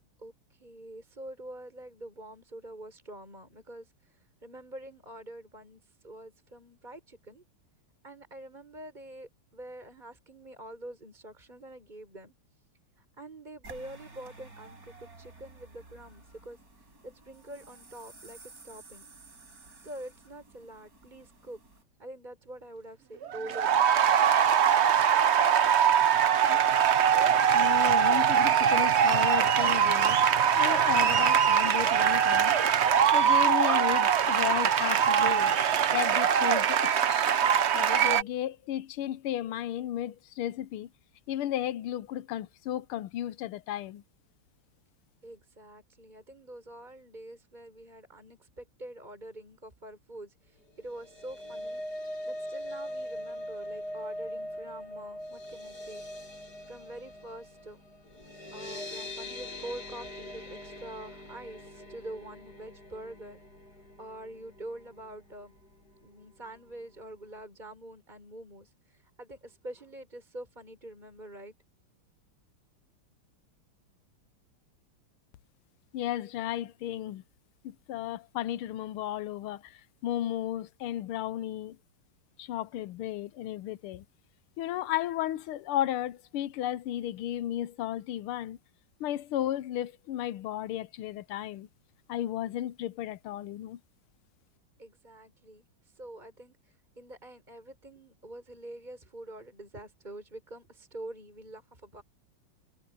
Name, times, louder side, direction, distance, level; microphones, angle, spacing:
voice 1, 0.2-4.2 4.4-7.4 8.0-12.3 13.0-16.6 17.0-19.1 19.8-21.6 22.0-23.9 45.2-51.8 52.3-56.0 56.7-57.8 58.5-63.4 64.0-65.5 66.0-71.5 94.8-102.0, right 1 dB, 20° right, 5.5 m, -46 dB
sound 1, 13.6-21.8, right 3 dB, 45° right, 5.5 m, -53 dB
sound 2, 23.2-38.2, right 8 dB, 85° right, 0.6 m, -23 dB
voice 2, 27.5-30.2 30.6-32.6 33.1-35.5 35.9-37.0 37.7-40.9 41.3-44.0 75.9-77.2 77.6-81.8 82.4-84.0 84.6-88.6 89.0-91.7 92.1-93.8, left 12 dB, 85° left, 1.7 m, -34 dB
sound 3, 50.8-65.1 65.4-65.7 66.0-66.1, left 1 dB, 45° left, 7.8 m, -42 dB
omnidirectional pair, 2.3 m